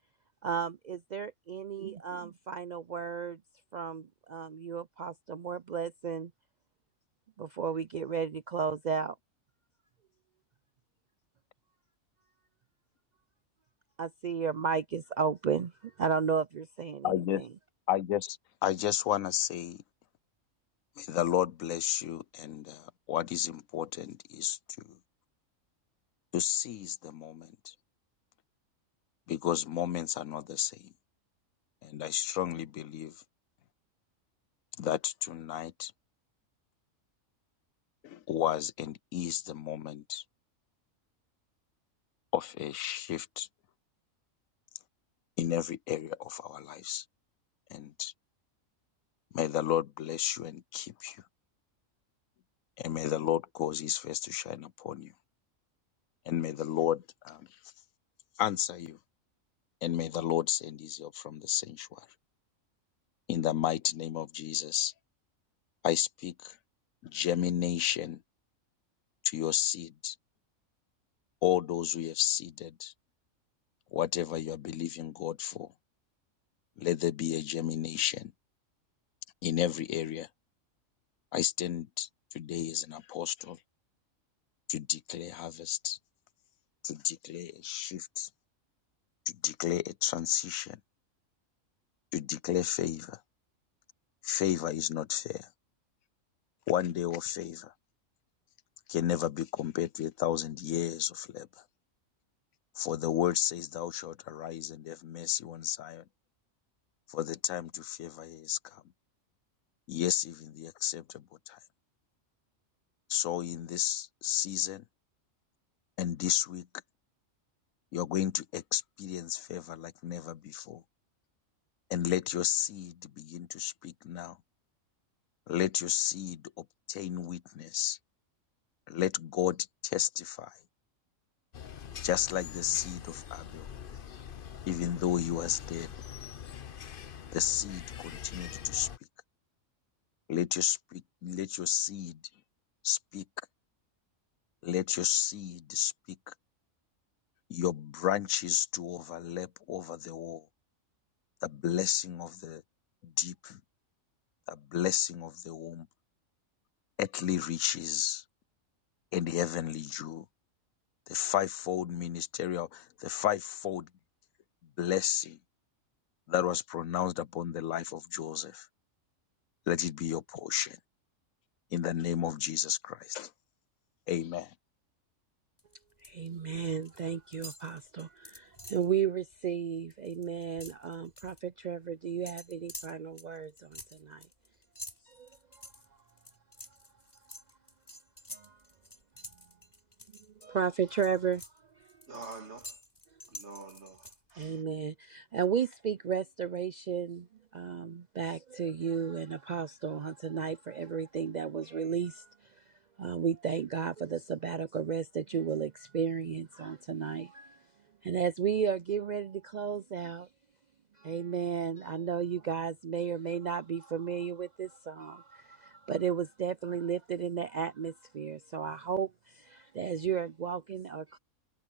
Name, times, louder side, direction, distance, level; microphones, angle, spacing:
voice 1, 0.4-3.4 3.7-6.3 7.4-9.2 14.0-17.5 176.0-184.3 185.0-185.7 187.3-187.4 188.3-188.6 189.3-189.5 190.2-192.0 193.1-193.2 194.4-197.3 197.5-207.7 208.0-210.3 210.9-221.2, right 7 dB, 85° right, 0.3 m, -34 dB
voice 2, 17.0-17.5 17.9-19.8 21.0-25.0 26.3-27.7 29.3-30.9 31.8-33.2 34.8-35.9 38.0-40.2 42.3-43.5 45.4-47.0 47.7-48.1 49.3-51.2 52.8-55.1 56.3-57.5 58.4-59.0 59.8-62.1 63.3-64.9 65.8-66.6 67.0-68.2 69.2-70.1 71.4-72.9 73.9-75.7 76.8-78.3 79.4-80.3 81.3-82.1 82.3-83.6 84.7-86.0 86.8-88.3 89.4-90.8 92.1-93.2 94.2-95.5 96.7-97.7 98.9-101.5 102.8-106.0 107.1-108.8 109.9-111.6 113.1-114.8 116.0-116.7 117.9-120.8 121.9-124.4 125.5-128.0 128.9-130.6 132.0-133.7 134.7-135.9 137.3-138.9 140.3-142.2 142.8-143.2 144.6-146.3 147.5-150.5 151.4-152.6 153.0-153.6 154.5-155.9 157.0-158.2 159.1-160.3 161.1-163.9 164.8-165.4 166.3-168.7 169.7-170.8 171.7-173.3 174.1-174.5, left 11 dB, 85° left, 1.1 m, -32 dB
sound 1, 131.5-139.0, left 8 dB, 50° left, 0.8 m, -44 dB
sound 2, 175.6-176.3 176.5-177.0 177.3-178.9 179.3-179.5 179.8-181.4 182.3-190.5 190.9-194.5, left 1 dB, 30° left, 5.8 m, -49 dB
voice 3, 192.1-192.8 193.3-194.6, right 3 dB, 55° right, 2.3 m, -46 dB
omnidirectional pair, 1.4 m